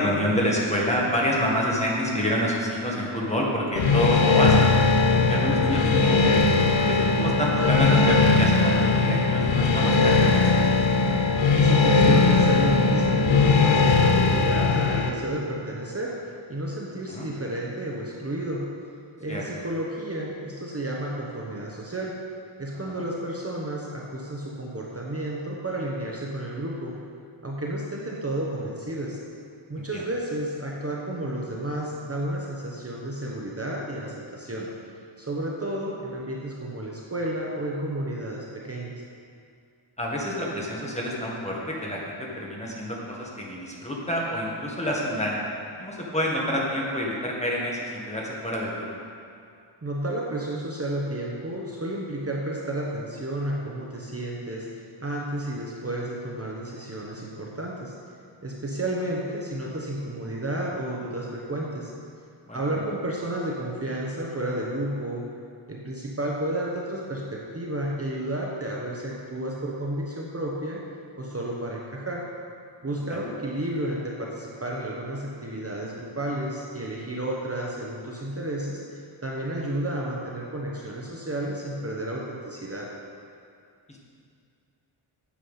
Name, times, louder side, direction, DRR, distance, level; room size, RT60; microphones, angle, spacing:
voice 1, 0.0-4.7 5.1-6.3 6.9-10.7 17.1-17.3 19.3-19.5 22.8-23.0 29.8-30.0 40.0-45.5 45.8-48.9 62.5-62.8 72.9-73.2 83.9-84.0, equal, 15° left, -4 dB, 1.8 m, -28 dB
sound 1, 3.8-15.1, left 4 dB, 70° left, 0.9 m, -20 dB
voice 2, 11.5-18.7 19.2-22.2 22.6-27.0 27.4-29.2 29.7-34.7 35.2-38.9 49.8-57.9 58.4-61.9 62.5-65.3 65.7-70.8 71.2-72.3 72.8-78.8 79.2-82.9, right 1 dB, 30° right, -3 dB, 1.0 m, -31 dB
8.7 x 7.3 x 5.7 m, 2.4 s
wide cardioid pair, 110°, 48 cm